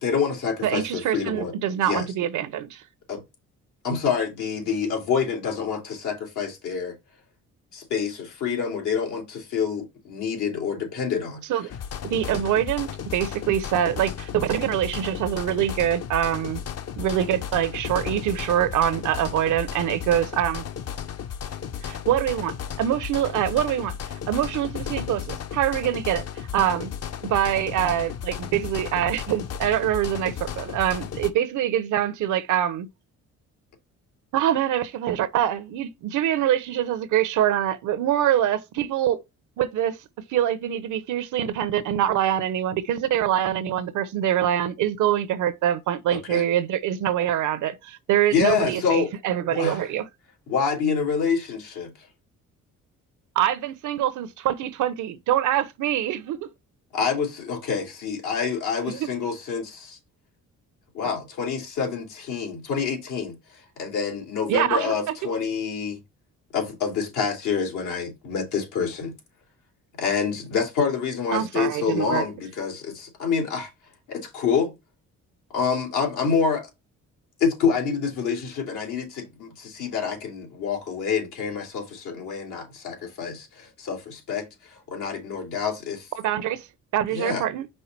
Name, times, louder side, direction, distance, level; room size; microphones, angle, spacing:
voice 1, 0.0-1.5 1.8-2.0 3.1-3.2 3.8-7.0 7.7-11.4 46.1-46.4 48.3-49.1 49.5-49.8 50.5-51.9 56.9-60.0 60.9-63.4 63.8-66.0 66.5-69.1 70.0-73.7 74.1-74.7 75.5-76.7 77.4-86.1 87.1-87.4, left 6 dB, 85° left, 2.9 m, -27 dB
voice 2, 0.6-2.8 11.5-11.7 12.0-16.6 17.0-20.6 21.8-24.0 24.3-26.9 27.2-32.9 34.3-39.2 39.6-40.0 40.3-50.1 53.3-56.5 58.9-59.1 64.5-65.2 71.3-72.2 86.2-86.7 86.9-87.7, right 11 dB, 80° right, 0.8 m, -24 dB
sound 1, 11.7-31.3, left 8 dB, 55° left, 0.8 m, -34 dB
5.5 x 3.9 x 4.4 m
cardioid pair, 90°, 30 cm